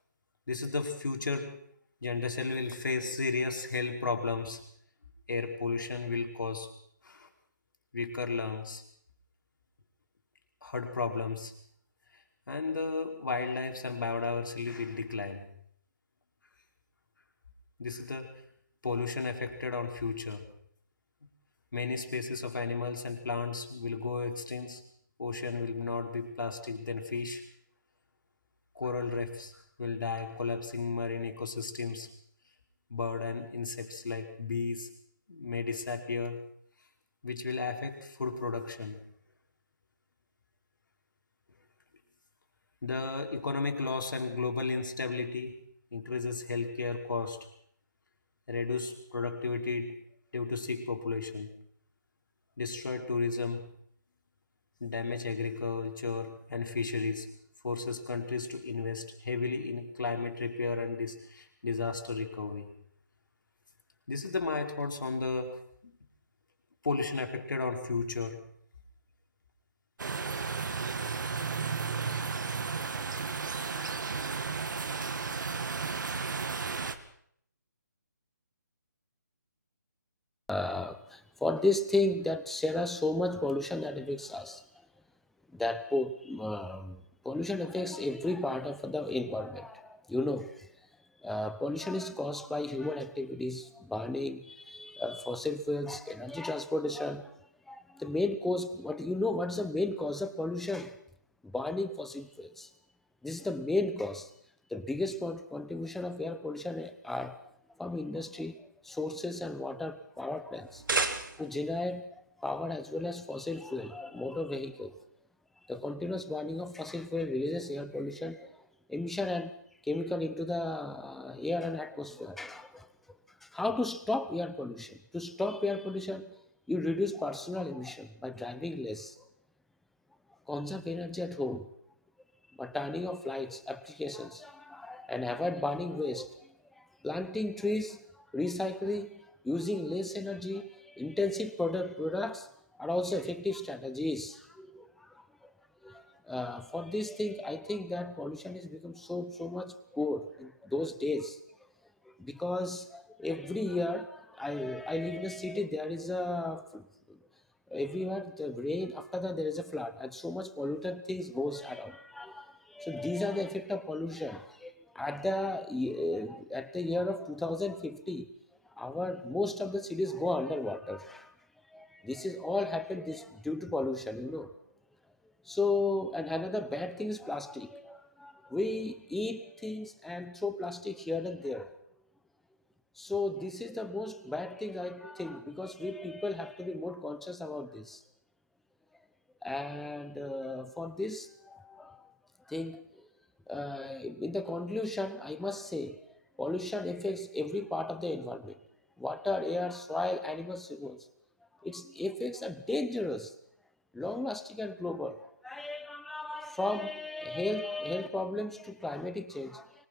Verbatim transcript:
This is the future generation will face serious health problems. Air pollution will cause weaker lungs, heart problems, and the wildlife and biodiversity will decline. This is the pollution affected on future. Many species of animals and plants will go extinct. Ocean will not be plastic then fish. Coral reefs will die, collapsing marine ecosystems. Bird and insects like bees may disappear, which will affect food production. The economic loss and global instability increases healthcare cost, reduce productivity due to sick population, destroy tourism, damage agriculture and fisheries, forces countries to invest heavily in climate repair and dis- disaster recovery. This is the my thoughts on the pollution affected on future. uh, for this thing that there are so much pollution that affects us, that po- um, pollution affects every part of the environment, you know. Uh, pollution is caused by human activities, burning uh, fossil fuels, energy transportation. The main cause, what you know, what's the main cause of pollution? Burning fossil fuels. This is the main cause. The biggest con- contribution of air pollution are from industry, sources, and water power plants to generate power as well as fossil fuel, motor vehicle. The continuous burning of fossil fuel releases air pollution, emission, and chemical into the uh, air and atmosphere. How to stop air pollution? To stop air pollution, you reduce personal emission by driving less, conserve energy at home by turning off lights, applications, and avoid burning waste. Planting trees, recycling, using less energy, intensive product products are also effective strategies. Uh, for this thing, I think that pollution has become so so much poor in those days, because every year I I live in a city. There is a everywhere the rain after that there is a flood and so much polluted things goes around. So these are the effect of pollution. At the ye- at the year of two thousand fifty, our most of the cities go underwater. This is all happened this due to pollution, you know. So, and another bad thing is plastic. We eat things and throw plastic here and there. So, this is the most bad thing I think, because we people have to be more conscious about this. And uh, for this thing, uh, in the conclusion, I must say pollution affects every part of the environment: water, air, soil, animals, humans. Its effects are dangerous, long lasting, and global. From health, health problems to climatic change,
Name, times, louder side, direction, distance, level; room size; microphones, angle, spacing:
voice 1, 0.5-1.6 2.0-4.6 5.3-6.7 7.0-7.3 7.9-8.8 10.6-11.5 12.5-15.5 17.8-18.3 18.8-20.5 21.7-24.8 25.2-27.4 28.7-29.5 29.8-32.1 32.9-34.9 35.3-36.4 37.2-39.0 42.8-45.6 45.9-47.4 48.5-49.9 50.3-51.5 52.6-53.7 54.8-57.3 57.6-62.7 64.1-65.9 66.8-68.4, left 4 dB, 75° left, 5.0 m, -33 dB
sound 1, 70.0-77.0, right 5 dB, 70° right, 2.3 m, -33 dB
voice 2, 80.5-84.6 85.5-90.7 91.2-97.3 97.7-101.0 101.4-102.7 103.2-104.3 104.7-107.4 107.8-110.8 111.4-114.9 115.7-118.5 118.9-119.5 119.8-122.9 123.4-126.3 126.7-129.1 130.5-131.7 132.6-136.5 136.8-142.5 142.8-145.5 145.8-151.4 152.2-157.2 157.7-168.3 168.8-171.3 171.7-174.5 175.5-181.7 183.0-188.0 189.4-192.1 192.5-192.8 193.5-196.0 196.4-198.6 199.0-201.0 201.6-203.3 203.9-209.7, left 2 dB, ahead, 0.8 m, -34 dB
sound 2, 110.6-111.7, right 3 dB, 85° right, 3.0 m, -32 dB
24.5 x 21.5 x 6.1 m
hypercardioid pair, 160°, 11 cm